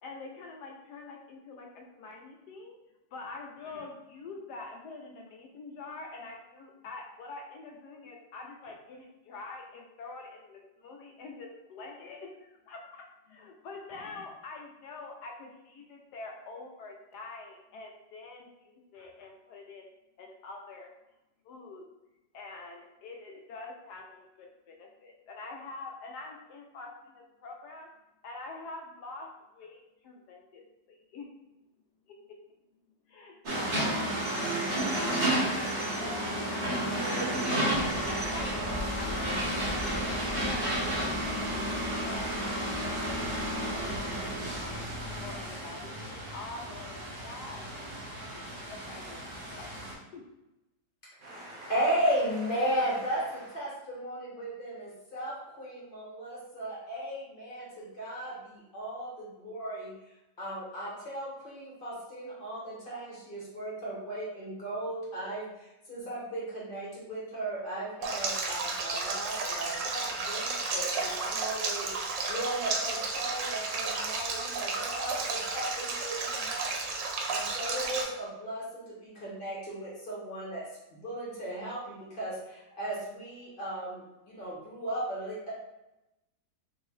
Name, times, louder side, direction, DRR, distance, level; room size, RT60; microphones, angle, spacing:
voice 1, 0.0-2.8 3.1-19.9 20.2-20.9 21.4-21.8 22.3-27.9 28.2-29.3 29.5-30.6 30.9-31.3 32.1-32.2 33.1-34.7 34.9-35.4 36.0-37.1 37.9-41.6 42.0-43.5 43.7-44.9 45.2-49.7 50.1-50.2, left 3 dB, 75° left, 1 dB, 1.1 m, -45 dB
sound 1, 33.4-49.9, right 1 dB, 35° right, 1.1 m, -32 dB
voice 2, 35.2-37.9 51.2-51.7, right 1 dB, 65° right, -3 dB, 0.9 m, -46 dB
sound 2, 37.7-45.3, left 2 dB, 10° right, 0.9 m, -42 dB
voice 3, 51.7-59.9 60.4-76.7 77.3-80.6 80.9-85.5, right 1 dB, 35° left, -6 dB, 1.0 m, -36 dB
Stream, 68.0-78.0, right 3 dB, 85° right, 1.3 m, -33 dB
3.7 x 2.7 x 3.1 m, 0.94 s
omnidirectional pair, 1.9 m